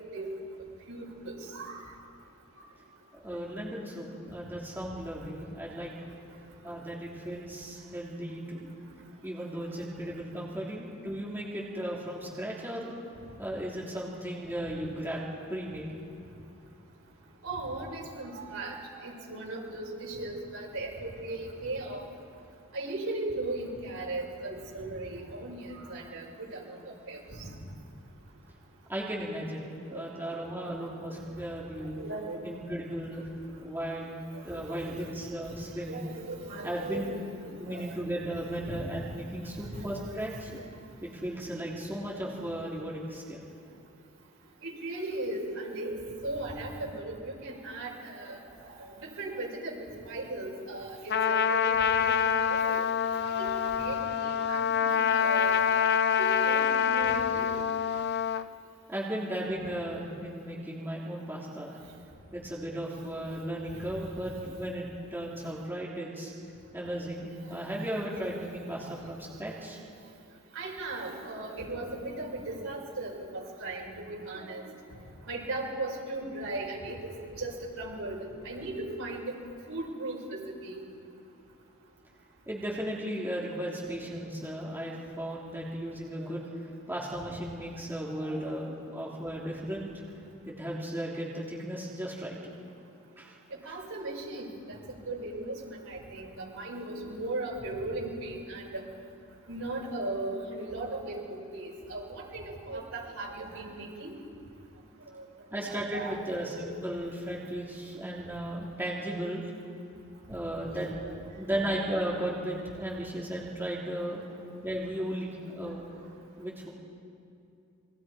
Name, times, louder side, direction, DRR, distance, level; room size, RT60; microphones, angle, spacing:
voice 1, 0.9-1.8 17.4-22.0 22.7-26.8 27.1-27.5 29.9-30.0 32.0-32.4 34.5-34.8 35.8-37.8 38.6-38.8 39.6-39.9 44.6-46.0 46.2-48.4 48.7-49.8 50.1-52.1 52.4-52.8 53.4-53.5 53.7-55.6 56.2-57.5 70.5-74.6 75.3-79.3 79.7-80.8 93.6-94.8 95.1-98.8 99.5-104.1 105.5-106.7 110.7-111.2, right 2 dB, 75° right, -3 dB, 6.2 m, -37 dB
voice 2, 3.1-5.9 6.6-8.7 9.2-12.9 13.4-15.2 15.5-15.8 28.9-31.9 32.4-33.2 33.6-34.1 34.4-36.0 36.6-37.2 37.5-40.5 41.0-43.4 58.9-61.7 62.3-66.3 66.7-69.8 82.5-86.4 86.9-89.9 90.4-92.5 93.2-93.4 93.6-93.7 105.5-109.5 110.3-110.9 111.4-114.2 114.6-115.9 116.4-116.7, right 1 dB, 10° right, -5 dB, 3.1 m, -35 dB
Trumpet, 51.1-58.4, left 7 dB, 50° left, 0.6 m, -26 dB
29.5 x 24.0 x 5.0 m, 2.7 s
head